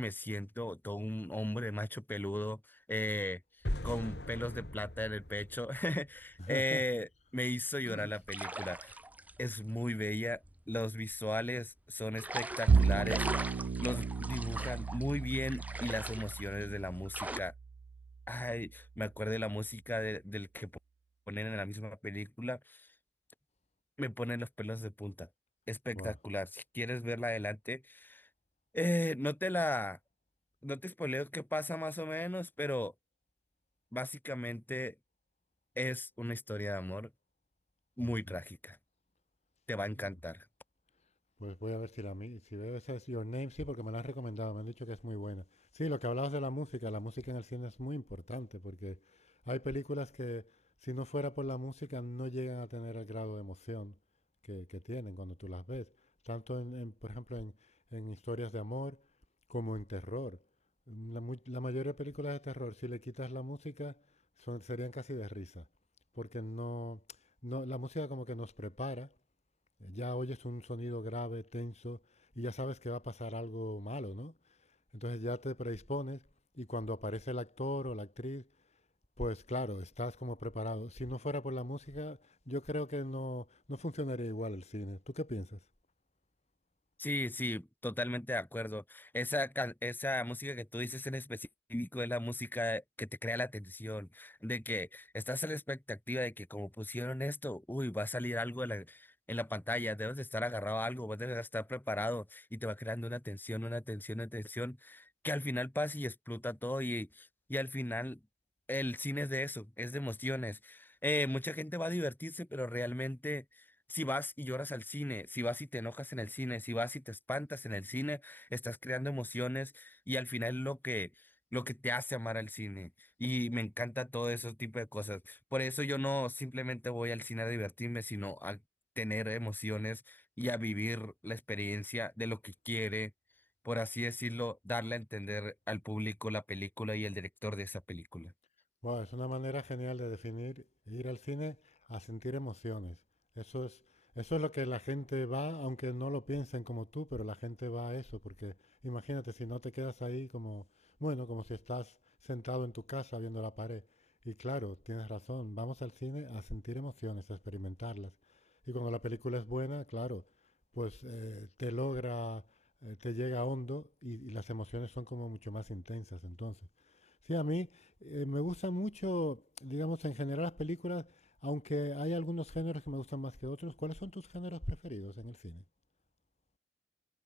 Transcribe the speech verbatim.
Me siento todo un hombre macho peludo, eh, con pelos de plata en el pecho. Eh, me hizo llorar la película. Es muy bella, los visuales son espectaculares, los dibujan muy bien y las emociones de la música. Ay, me acuerdo de la música de- del que po- ponen en la misma película, me ponen los pelos de punta. Wow. Espectacular. Si quieres verla adelante, eh, no te la, no te spoileo qué pasa más o menos, pero básicamente es una historia de amor muy trágica. Te va a encantar. Pues voy a ver si la mi- si veo esa es Your Name, sí, porque me la han recomendado, me han dicho que es muy buena. Sí, lo que hablabas de la música, la música en el cine es muy importante porque hay películas que si no fuera por la música no llegan a tener el grado de emoción que, que tienen cuando tú las ves. Tanto en, en, por ejemplo, en, en historias de amor como en terror. La, mu- la mayoría de películas de terror, si le quitas la música, son, serían casi de risa, porque no, no, la música como que nos prepara. Ya oyes un sonido grave, tenso, y ya sabes que va a pasar algo malo, ¿no? Entonces ya te predispones y cuando aparece el actor o la actriz, pues claro, estás como preparado. Si no fuera por la música, yo creo que no, no funcionaría igual el cine. ¿Tú qué piensas? Sí, sí, totalmente de acuerdo. Esa, can- esa música que tú dices en específico es la música que te crea la tensión, de que estás a la expectativa de que como pusieron esto, uy, va a salir algo en la, en la pantalla, debes de estar agarrado a algo, vas a estar preparado y te va creando una tensión, una tensión, una tensión, que al final pasa y explota todo y, y al final el cine es de eso, es de emociones. Eh, mucha gente va a divertirse, pero realmente si vas y lloras al cine, si vas y te enojas en el cine, si vas y te espantas en el cine, estás creando emociones y al final es lo que, lo que te hace amar al cine. Y me encanta todo ese tipo de cosas. Por eso yo no simplemente voy al cine a divertirme, sino a tener emociones y a vivir la experiencia de lo que quiere, por así decirlo, darle a entender al público la película y el director de esa película. Wow, es una manera genial de definir ir al cine a sentir emociones. Eso es, eso es lo que la gente va, aunque no lo piensen como tú, pero la gente va a eso, porque imagínate si no te quedas ahí como, bueno, como si estás sentado en tu casa viendo la pared. Y claro, tienes razón, vamos al cine a sentir emociones, a experimentarlas. Y cuando la película es buena, claro, pues eh, te logra, eh, te llega hondo y, y las emociones son como mucho más intensas entonces. Sí, a mí eh, me gusta mucho, digamos, en general las películas, aunque hay algunos géneros que me gustan más que otros. ¿Cuáles son tus géneros preferidos en el cine?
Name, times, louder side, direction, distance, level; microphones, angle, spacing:
voice 1, 0.0-3.4 3.8-9.0 9.4-17.5 18.3-20.7 21.3-22.9 24.0-25.3 25.7-28.3 28.7-30.0 30.6-32.9 33.9-34.9 35.8-37.1 38.0-38.8 39.7-40.4 87.0-108.2 108.7-122.9 123.2-128.6 129.0-133.1 133.6-138.3, left 1 dB, 10° left, 1.1 m, -37 dB
sound 1, 3.6-6.6, left 1 dB, 65° left, 3.7 m, -40 dB
voice 2, 6.4-6.8 7.4-7.5 7.8-8.1 25.9-26.2 38.0-38.4 39.8-40.2 41.4-45.4 45.7-49.0 49.5-50.5 50.8-53.9 54.5-55.9 56.2-57.5 57.9-59.0 59.5-60.4 60.9-64.0 64.4-65.6 66.1-67.0 67.4-69.1 69.8-72.0 72.3-74.3 74.9-76.2 76.5-78.5 79.2-85.6 138.8-143.0 143.4-143.8 144.1-148.5 148.8-150.6 151.0-152.0 152.2-153.9 154.2-158.1 158.7-160.2 160.7-162.4 162.8-166.6 167.0-175.6, left 1 dB, 40° left, 4.6 m, -39 dB
Wasser - Badewanne voll Plätschern, 8.1-11.4 12.1-17.4, right 1 dB, 10° right, 1.6 m, -41 dB
Bowed string instrument, 12.7-19.1, right 5 dB, 85° right, 0.4 m, -33 dB
head